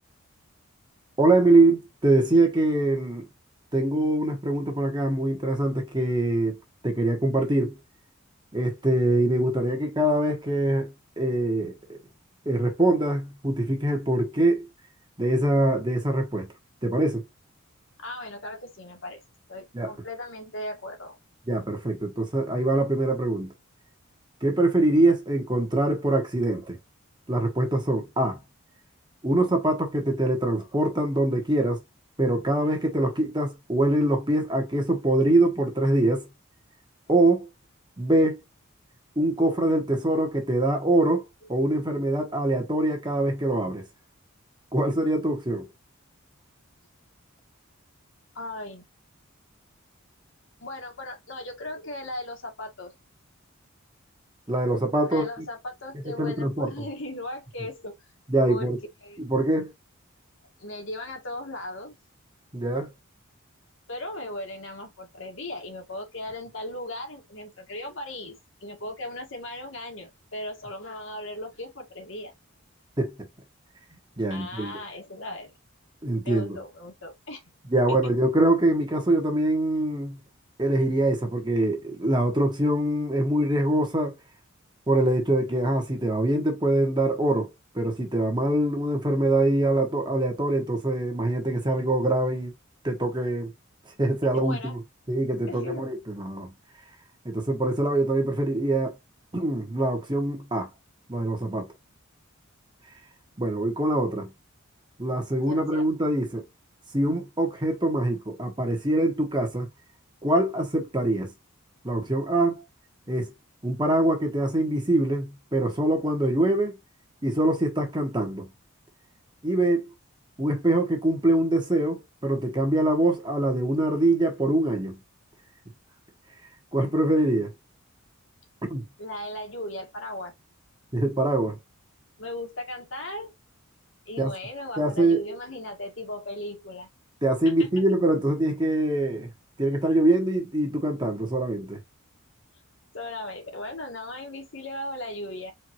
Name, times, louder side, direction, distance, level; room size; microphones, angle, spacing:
voice 1, 1.2-3.3 3.7-6.6 6.8-7.8 8.5-12.0 12.4-14.7 15.2-16.5 16.8-17.2 19.7-19.9 21.5-23.5 24.4-26.8 27.3-28.4 29.2-31.8 32.2-36.3 37.1-37.5 38.0-38.4 39.2-43.9 44.7-45.7 54.5-55.4 56.0-56.7 58.3-58.8 59.2-59.7 62.5-62.9 73.0-73.1 74.2-74.8 76.0-76.6 77.7-80.2 80.6-84.2 84.9-92.5 92.8-93.5 94.0-94.8 95.1-96.5 97.2-99.0 99.3-100.7 101.1-101.7 103.4-104.3 105.0-106.4 106.9-109.7 110.2-111.3 111.8-112.6 113.1-113.3 113.6-116.8 117.2-118.5 119.4-119.9 120.4-125.0 126.7-127.5 128.7-128.8 130.9-131.6 134.2-134.3 134.8-135.2 137.2-139.3 139.6-141.8, right 1 dB, 20° right, 1.3 m, -24 dB
voice 2, 18.0-19.2 19.5-21.2 48.3-48.9 50.6-52.9 55.0-58.0 58.5-58.7 59.0-59.2 60.6-62.0 63.9-72.3 74.3-75.5 76.2-77.4 77.9-78.0 94.2-94.8 95.5-95.9 105.5-105.9 129.0-130.3 132.2-133.3 134.1-136.9 137.5-137.7 142.9-145.5, left 1 dB, 60° left, 1.8 m, -37 dB
4.7 x 3.5 x 3.0 m
head